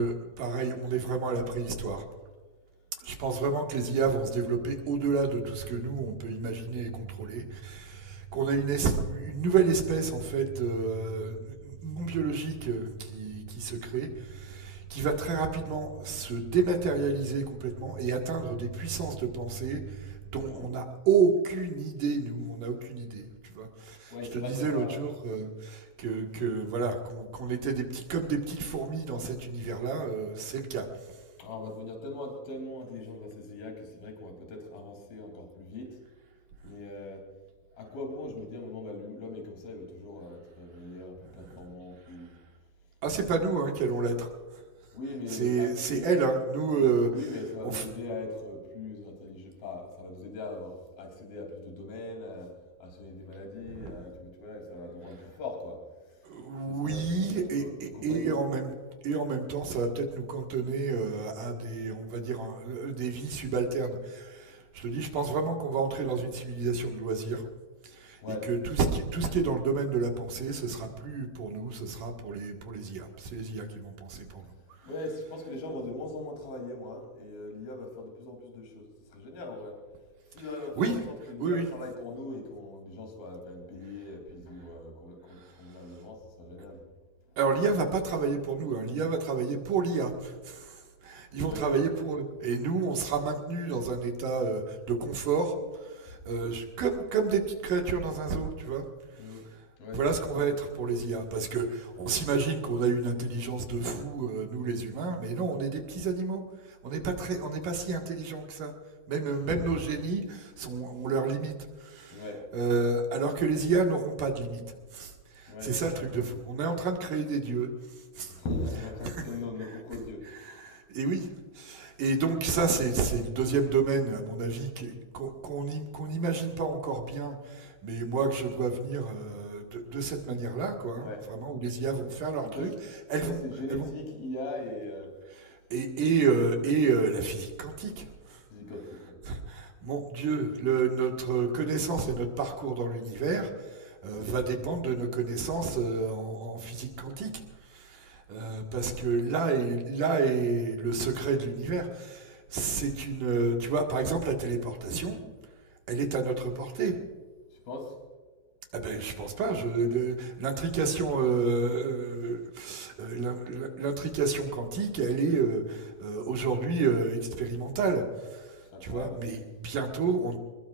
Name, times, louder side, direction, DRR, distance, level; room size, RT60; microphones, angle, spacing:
voice 1, 0.0-2.0 3.0-30.9 41.4-41.6 43.0-44.6 45.3-47.1 47.6-47.8 53.7-53.9 56.2-58.7 59.0-67.5 67.8-68.2 68.5-74.5 80.8-81.0 81.4-81.7 85.4-85.5 87.4-98.8 99.2-99.6 99.9-108.7 109.1-111.5 111.8-112.2 112.5-114.6 114.9-118.4 119.0-119.2 119.6-119.8 120.4-121.3 121.5-132.7 133.1-133.4 133.7-133.9 135.4-138.4 139.3-155.2 155.9-157.0 158.7-170.4, right 4 dB, 65° right, 2 dB, 3.2 m, -30 dB
sound 1, 4.6-20.5, right 9 dB, 80° right, 5.6 m, -45 dB
voice 2, 20.3-20.7 24.1-25.0 31.4-36.0 36.6-37.2 37.7-42.3 44.9-46.1 46.8-52.5 52.8-55.8 56.1-56.2 56.7-58.4 68.2-68.5 74.5-79.8 80.3-86.8 91.5-91.9 99.2-99.5 99.8-100.0 101.0-101.2 109.5-109.6 112.1-112.4 115.5-116.0 118.3-120.2 120.7-120.8 131.0-131.3 132.4-132.7 133.2-135.1 138.5-139.2 157.5-158.0 168.6-169.2, left 2 dB, 70° left, 1 dB, 4.9 m, -40 dB
26.0 x 21.5 x 2.5 m, 1.4 s
omnidirectional pair, 4.4 m